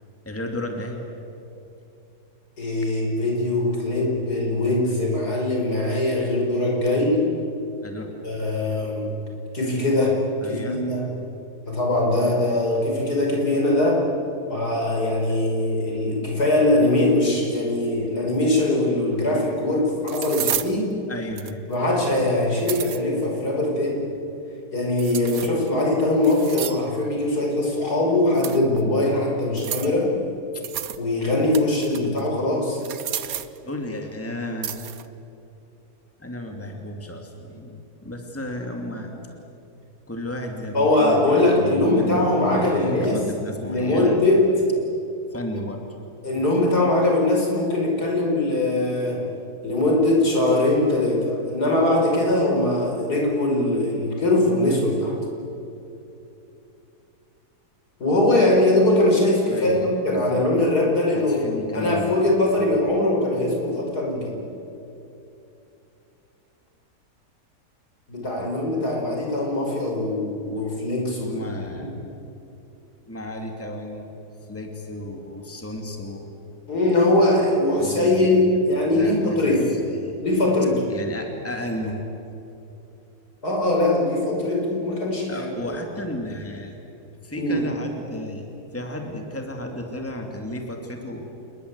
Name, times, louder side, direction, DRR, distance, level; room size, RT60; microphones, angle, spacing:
voice 1, 0.2-1.0 7.8-8.1 10.4-10.8 21.1-21.6 33.6-34.7 36.2-39.1 40.1-44.2 45.3-45.8 59.5-60.4 61.1-62.2 68.4-68.5 70.5-70.8 71.2-71.9 73.1-74.2 74.5-76.3 77.7-78.6 78.9-80.2 80.9-82.0 85.3-86.7 87.2-91.2, left 1 dB, 10° left, 2 dB, 2.7 m, -33 dB
voice 2, 2.6-7.2 8.2-9.1 9.5-10.2 10.5-11.1 11.7-14.1 14.5-20.9 21.7-24.0 24.7-30.2 31.0-32.8 40.7-43.2 43.6-44.5 46.2-49.2 49.6-55.1 58.0-64.4 68.1-71.4 71.8-71.9 76.7-79.7 80.2-80.8 83.4-85.5 87.4-87.6, left 2 dB, 70° left, -1 dB, 6.0 m, -21 dB
sound 1, 19.1-19.2 20.1-20.7 21.4-21.7 22.4-23.0 25.0-25.7 26.2-26.9 28.3-28.8 29.6-30.0 30.6-31.0 31.3-32.2 32.8-33.6 34.6-35.1, right 10 dB, 65° right, 1.3 m, -31 dB
28.5 x 21.0 x 8.4 m, 2.8 s
omnidirectional pair, 1.7 m